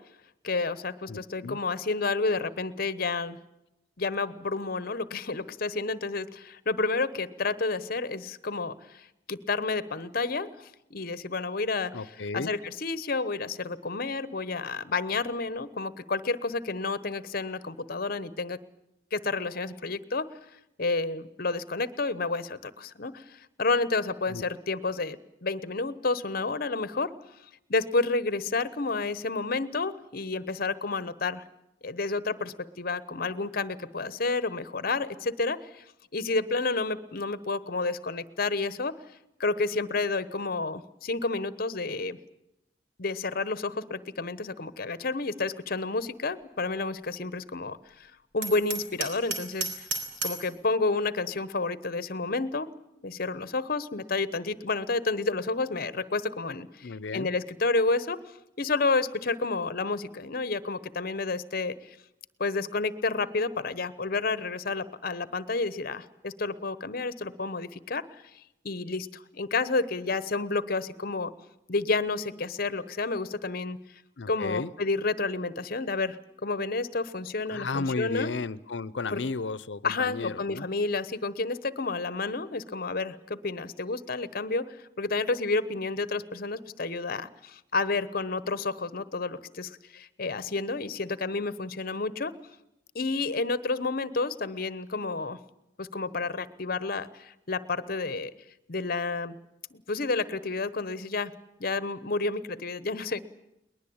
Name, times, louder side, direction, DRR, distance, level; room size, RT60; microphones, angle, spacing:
voice 1, 0.5-0.9 1.3-3.3 4.0-6.2 6.7-8.7 9.3-10.5 10.9-11.9 12.3-18.6 19.3-20.2 20.8-22.4 23.0-23.1 23.6-25.1 25.4-27.1 27.7-31.4 31.8-32.5 32.8-35.6 36.1-38.9 39.4-40.8 41.1-42.2 43.0-43.7 44.2-47.7 48.3-49.7 50.2-52.7 53.0-56.7 57.1-58.2 58.6-61.7 62.4-66.0 66.4-68.0 68.6-69.1 69.4-71.3 71.7-73.8 74.3-76.1 76.4-78.3 79.1-79.2 79.8-83.1 83.4-84.6 85.0-87.2 87.7-89.7 90.2-92.3 93.0-95.4 95.9-97.0 97.5-97.6 97.9-98.3 98.7-99.3 99.9-101.3 101.6-103.2, left 3 dB, 55° left, 16 dB, 1.0 m, -30 dB
voice 2, 1.1-1.6 11.9-12.5 24.3-24.4 56.8-57.3 74.2-74.7 77.5-80.7, left 4 dB, 90° left, 19 dB, 0.8 m, -34 dB
Hammer, 48.4-50.5, right 4 dB, 80° right, 4.3 m, -33 dB
21.5 x 20.0 x 8.7 m, 0.87 s
head